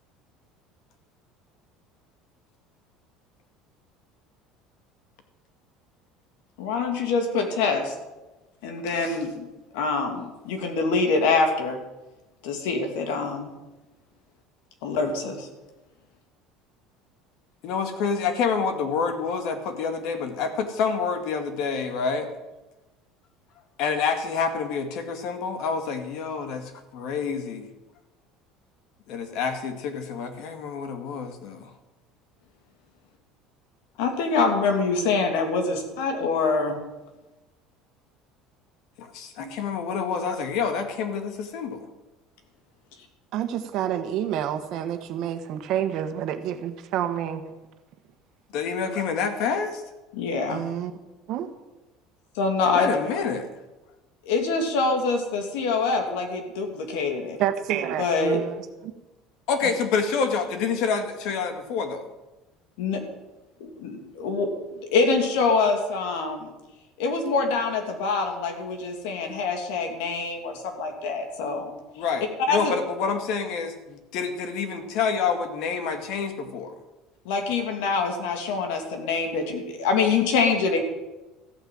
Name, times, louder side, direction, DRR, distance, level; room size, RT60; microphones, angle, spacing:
voice 1, 6.6-7.9 8.6-9.5 9.7-11.8 12.4-13.6 14.8-15.5 34.0-36.8 50.1-50.6 52.3-52.9 54.3-57.4 58.0-58.4 62.8-63.0 63.6-64.5 64.8-66.5 67.0-71.7 72.5-72.7 77.2-80.8, left 4 dB, 85° left, 4 dB, 2.8 m, -25 dB
voice 2, 17.6-22.3 23.8-27.7 29.1-31.7 39.0-41.8 48.5-49.8 52.7-53.5 59.5-62.0 72.0-76.7, left 5 dB, 60° left, 7 dB, 2.1 m, -27 dB
voice 3, 43.3-47.4 50.5-50.9 51.3-51.5 57.4-58.9, right 10 dB, 55° right, 8 dB, 1.4 m, -28 dB
14.0 x 9.2 x 7.7 m, 1.1 s
cardioid pair, 150°, 0 cm